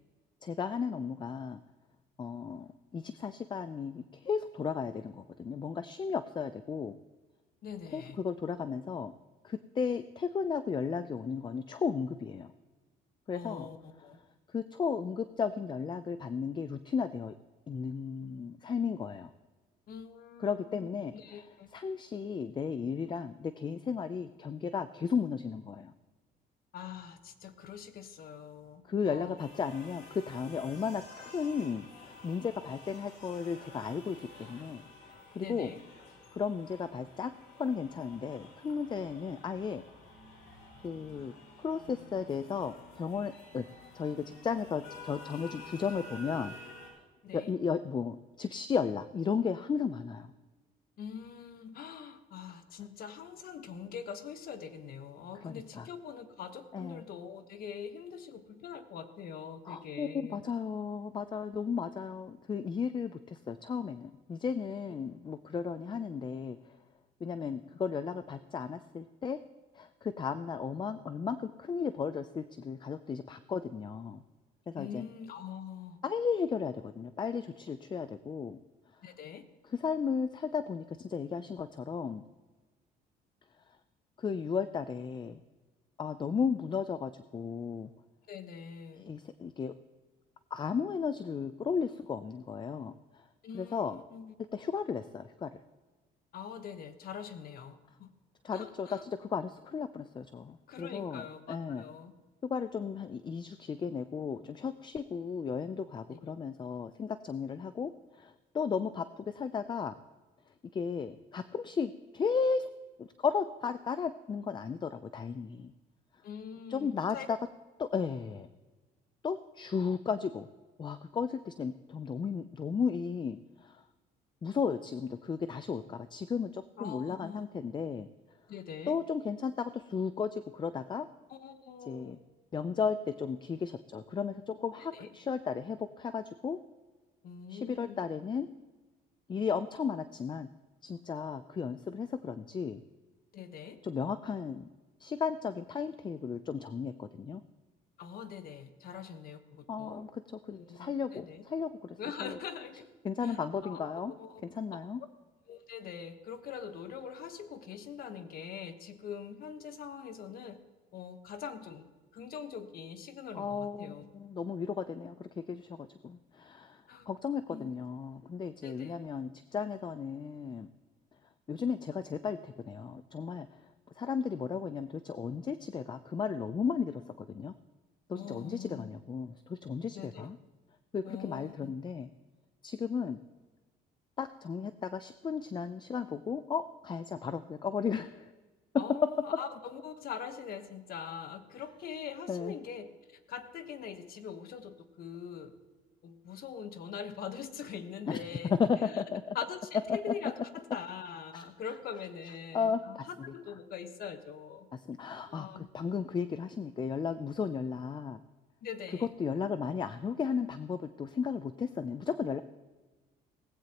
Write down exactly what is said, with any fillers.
제가 하는 업무가 어 이십사 시간이 계속 돌아가야 되는 거거든요. 뭔가 쉼이 없어야 되고 계속 네네. 그걸 돌아가면서 그때 퇴근하고 연락이 오는 거는 초응급이에요. 그래서 어. 그 초응급적인 연락을 받는 게 루틴화되어 있는 삶인 거예요. 그러기 음. 때문에 네. 상시 내 일이랑 내 개인 생활이 경계가 계속 무너지는 거예요. 아 진짜 그러시겠어요. 그 연락을 어. 받지 않으면 그다음에 얼마나 큰 문제가 발생할 거를 제가 알고 있기 때문에 그리고 네네. 그런 문제가 발 작은 거는 괜찮은데 큰 문제는 아예 그 프로세스에 대해서 병원에 으 저희 그 직장에서 저 정해 준 규정을 보면 여 네. 이 여 뭐 즉시 연락 이런 게 항상 많아요. 음. 아 진짜 항상 경계가 서 있어야 되겠네요. 아 근데 그러니까. 지켜보는 예. 가족분들도 되게 힘드시고 불편할 것 같아요 어어 되게. 맞아요. 맞아요. 너무 맞아요. 그 이해를 못 했어요 처음에는. 이제는 뭐 그러려니 하는데 왜냐면 그걸 연락을 받지 않았을 때 그다음 날 어마 얼만큼 큰일이 벌어졌을지를 가족들이 이제 봤거든요. 그래서 이제 음 아. 빨리 해결해야 되거든요. 빨리 조치를 취해야 되고 네네. 그 삶을 살다 보니까 진짜 얘기하신 것처럼 그 유월 달에 아 너무 무너져 가지고 네네. 이 세 이게 아무 에너지를 끌어올릴 수가 없는 거예요. 그래서 음. 일단 휴가를 냈어요, 휴가를. 아 네네. 잘하셨네요. 잘했죠. 나 진짜 그거 안 했으면 큰일 날 뻔했어요, 저. 그래서 그러니까요. 예. 맞아요. 휴가를 좀 한 이 이 주 길게 내고 좀 쉬어 쉬고 여행도 가고 네. 그러면서 생각 정리를 하고 또 너무 바쁘게 살다가 이게 가끔씩 계속 끌어 깔 깔아는 건 아니더라고요 다행히. 좀 음. 사이 나아지다가 또 예. 또 쭉 꺼지고 와 그 꺼질 때 진짜 전 너무 힘 너무 이 무서워요 지금도 그게 다시 올까 봐. 지금은 쪼끔 올라간 아. 상태인데 또 네네. 좀 괜찮다가 또 쑥 꺼지고 그러다가 이제 어. 명절 때 좀 길게 쉬었죠. 그러면서 쪼끔 확 네네. 시월 달에 회복해 가지고 십일월 음. 달에는 일이 엄청 많았지만 진짜 그 연습을 해서 그런지 네네. 좀 명확한 시간적인 타임테이블을 좀 정리했거든요. 아 네네. 잘하셨네요 아 그것도. 그쵸. 그 음 살려고, 네네. 살려고 그랬어요 살려고. 괜찮은 아 방법인가요? 어. 괜찮나요? 네네. 그렇게라도 노력을 하시고 계신다는 게 지금 현재 상황에서는 어 가장 좀 긍정적인 시그널인 것 같아요. 어 너무 위로가 되네요 그렇게 얘기해 주셔 가지고. 음. 걱정했거든요. 근데 이제 네네. 왜냐면 직장에서는 요즘엔 제가 제일 빨리 퇴근해요. 정말 사람들이 뭐라고 했냐면 "도대체 언제 집에 가?" 그 말을 너무 많이 들었었거든요. "너 진짜 언제 집에 어. 가냐."고. "도대체 언제 집에 네네. 가?" 그 그렇게 많이 어. 들었는데 지금은 딱 정리했다가 십 분 지난 시간을 보고 '어 가야지.' 하고 바로 그냥 꺼 버리고 어 아 너무 잘하시네요 진짜. 그렇게 하시는 네. 게 가뜩이나 이제 집에 오셔도 또 그 어 무서운 전화를 받을 수가 있는데 "다섯 시에 퇴근이라도 하자." 그럴 거면은 어 아 하루는 또 맞습니다. 뭐가 있어야죠. 맞습니다. 아 그 아. 방금 그 얘기를 하시니까 연락 무서운 연락 그것도 네네. 연락을 많이 안 오게 하는 방법을 또 생각을 못 했었네요. 무조건 연락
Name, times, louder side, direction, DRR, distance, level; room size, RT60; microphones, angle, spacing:
voice 1, 0.4-1.6 2.2-7.0 7.9-9.1 9.4-12.5 13.3-13.7 14.5-17.3 17.7-19.3 20.4-25.9 28.8-35.7 36.3-37.3 37.6-39.8 40.8-41.3 41.6-43.7 43.9-46.5 47.3-50.3 55.3-55.9 56.7-57.0 59.7-66.8 67.2-69.4 69.7-74.2 74.7-75.0 76.0-78.6 79.6-82.2 84.2-85.4 86.0-87.9 89.0-89.7 90.5-93.2 93.5-94.0 94.5-95.6 98.4-101.8 102.4-110.0 110.7-112.7 113.0-115.7 116.7-117.4 117.8-118.5 119.2-120.5 120.8-123.8 124.4-128.1 128.9-131.1 131.8-132.2 132.5-136.6 137.5-138.5 139.3-140.5 140.8-142.8 143.8-144.7 145.0-147.4 149.7-152.4 153.0-154.1 154.4-155.0 163.3-170.7 171.5-173.6 173.9-177.5 178.1-180.4 180.9-182.1 182.6-183.2 184.2-188.3 192.3-192.5 198.1-198.2 198.5-199.4 201.3-201.4 202.5-203.0 204.7-208.2 209.0-212.4, left 6 dB, 25° left, 13 dB, 0.5 m, -35 dB
voice 2, 7.6-8.2 13.3-13.8 14.0-14.2 19.9-21.7 26.7-29.4 35.4-35.8 47.2-47.5 51.0-60.4 74.8-76.0 79.0-79.5 88.3-89.1 93.4-94.3 96.3-98.1 98.5-99.0 100.7-102.1 106.2-106.3 116.2-117.3 126.8-127.4 128.5-129.0 131.3-132.1 134.9-135.1 137.2-138.0 143.3-143.8 148.0-150.0 150.5-151.4 152.0-152.9 153.2-153.9 154.2-154.4 155.5-160.6 160.9-164.0 166.9-167.1 167.5-167.7 168.6-169.0 178.1-178.9 179.9-180.3 181.0-181.7 188.7-195.5 196.0-198.5 198.8-199.0 199.3-204.7 205.3-205.7 208.6-209.1, left 7 dB, 60° left, 9 dB, 1.3 m, -43 dB
sound 1, 29.4-46.9, left 2 dB, 90° left, 4.7 m, -51 dB
18.0 x 15.5 x 3.0 m, 1.3 s
cardioid pair, 110°, 17 cm